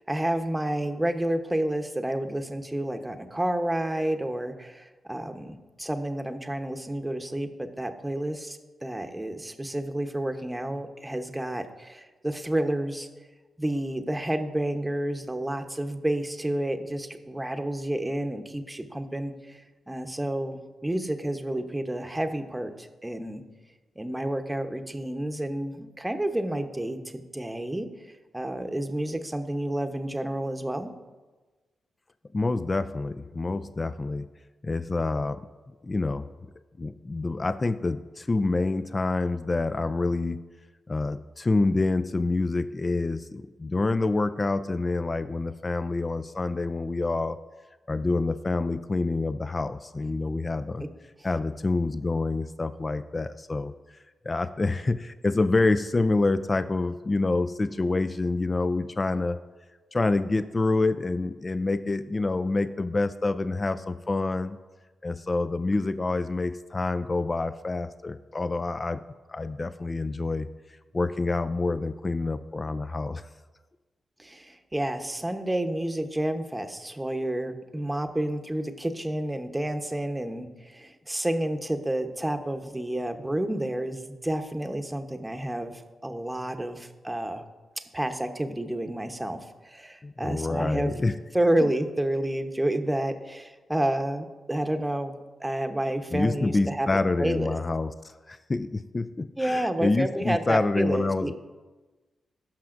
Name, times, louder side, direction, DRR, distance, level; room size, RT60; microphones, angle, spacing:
voice 1, 0.0-13.1 13.6-19.6 19.9-23.4 24.0-27.9 28.3-30.9 50.8-50.9 74.2-87.4 87.9-90.9 91.3-95.1 95.4-97.6 99.4-101.3, right 1 dB, 15° right, 7 dB, 0.9 m, -30 dB
voice 2, 32.3-34.3 34.6-35.5 35.8-36.3 36.8-40.4 40.9-47.4 47.9-50.8 51.2-53.7 54.2-59.4 59.9-64.6 65.0-69.0 69.3-70.5 70.9-73.2 90.0-91.2 91.6-91.7 96.1-101.3, left 3 dB, 35° left, 12 dB, 0.3 m, -27 dB
17.0 x 5.8 x 2.6 m, 1.2 s
supercardioid pair, 50°, 0 cm